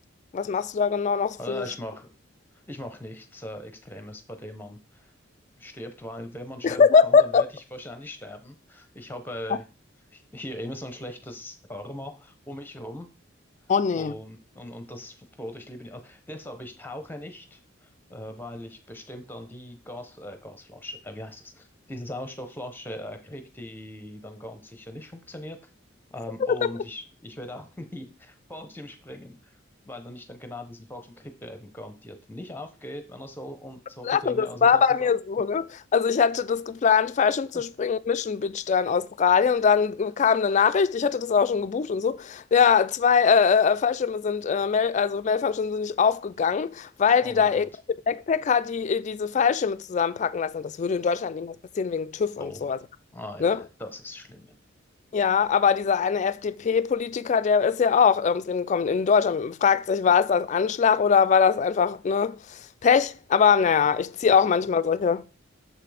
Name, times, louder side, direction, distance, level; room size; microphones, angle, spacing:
voice 1, 0.3-1.6 6.6-7.4 13.7-14.1 26.4-26.7 34.0-47.7 48.1-52.8 53.4-53.6 55.1-62.4 62.8-65.2, left 6 dB, 35° left, 0.3 m, -22 dB
voice 2, 1.4-2.1 2.7-5.1 5.6-9.6 10.1-13.1 14.0-25.6 26.1-29.5 29.8-35.1 37.5-37.6 47.2-47.7 52.4-52.7 53.1-54.5, left 1 dB, 10° left, 0.8 m, -40 dB
6.8 x 5.7 x 3.4 m
head